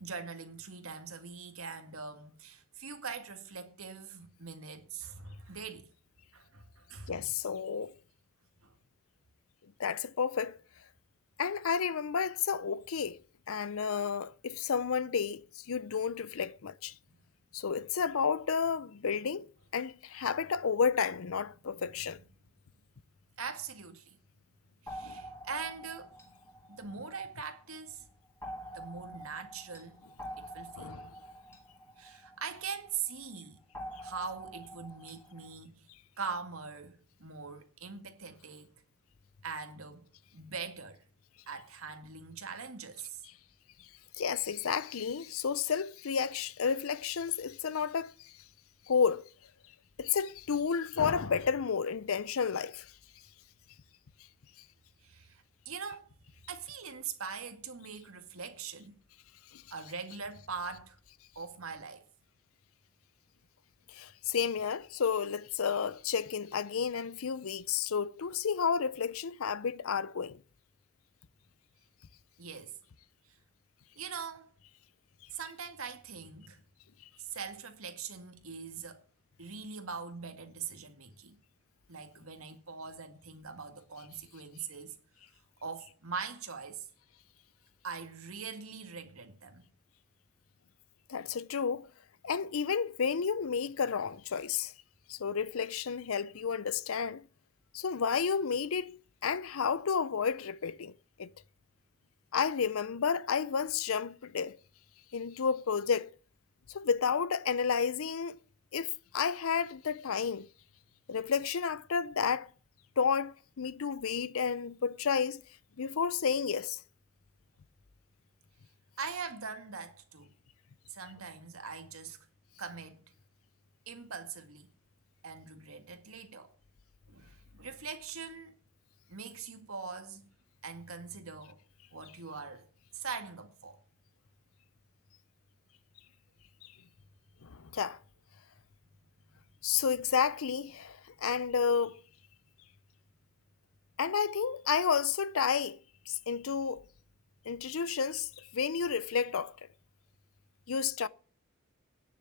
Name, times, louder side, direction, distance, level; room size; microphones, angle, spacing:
voice 1, 0.0-5.9 6.3-7.3 8.6-8.7 21.7-22.3 23.4-24.2 24.8-26.2 26.7-28.0 28.7-30.0 30.4-31.0 32.0-33.6 34.0-35.9 36.2-38.7 39.4-40.0 40.3-41.0 41.5-43.2 55.0-56.1 56.5-58.9 59.7-61.0 61.4-62.0 72.4-72.8 73.3-73.4 73.9-74.5 75.3-76.6 77.2-79.0 79.4-81.4 81.9-84.9 85.6-86.9 87.8-89.6 119.0-120.3 120.9-122.2 122.6-123.0 123.9-124.7 125.2-126.5 127.1-128.5 129.1-130.2 130.6-131.6 131.9-132.7 132.9-133.8 139.3-139.4, right 5 dB, 90° right, 2.0 m, -42 dB
voice 2, 7.1-7.9 9.8-10.6 11.4-13.2 13.5-16.9 17.5-22.2 25.0-25.1 30.8-31.1 44.2-48.3 48.9-49.2 50.0-52.9 59.5-59.6 63.9-70.4 91.1-91.9 92.2-94.7 95.1-97.2 97.7-98.9 99.2-100.9 101.2-101.3 102.3-104.6 105.1-106.1 106.7-108.4 108.7-110.5 111.1-112.5 113.0-115.4 115.8-116.8 136.6-136.7 137.4-138.0 139.6-142.0 144.0-145.8 146.1-146.8 147.5-149.5 150.7-151.1, left 6 dB, 85° left, 0.6 m, -31 dB
sound 1, 24.9-27.6 28.4-33.0 33.7-35.5, equal, 15° left, 3.1 m, -47 dB
10.0 x 6.8 x 8.9 m
head